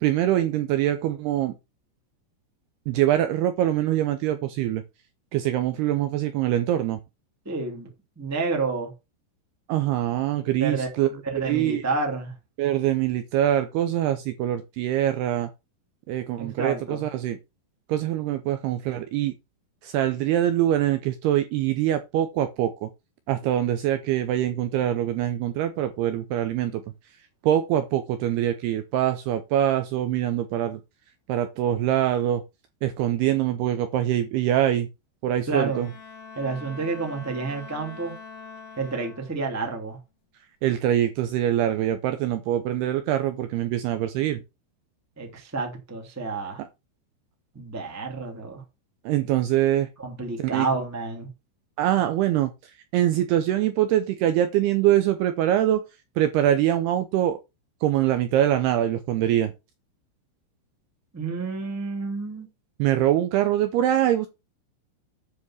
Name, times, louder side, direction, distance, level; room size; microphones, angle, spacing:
voice 1, 0.0-1.5 2.9-4.8 5.3-7.0 9.7-11.1 11.4-11.8 12.6-15.5 16.1-17.4 17.9-19.3 19.8-22.9 23.3-26.8 27.4-30.8 31.3-32.4 32.8-34.9 35.2-35.9 40.6-44.4 46.6-46.7 49.0-49.9 50.4-50.7 51.8-55.8 56.2-57.4 57.8-59.5 62.8-64.3, right 12 dB, 80° right, 2.4 m, -24 dB
voice 2, 7.4-7.9 8.2-8.9 10.6-10.9 11.2-12.3 16.4-17.0 35.5-35.8 36.3-38.1 38.8-40.0 45.2-46.6 47.5-48.6 50.0-51.3 61.1-62.5, right 3 dB, 10° right, 0.9 m, -29 dB
Bowed string instrument, 35.5-39.6, left 5 dB, 60° left, 1.7 m, -44 dB
10.0 x 4.3 x 6.2 m
omnidirectional pair, 5.4 m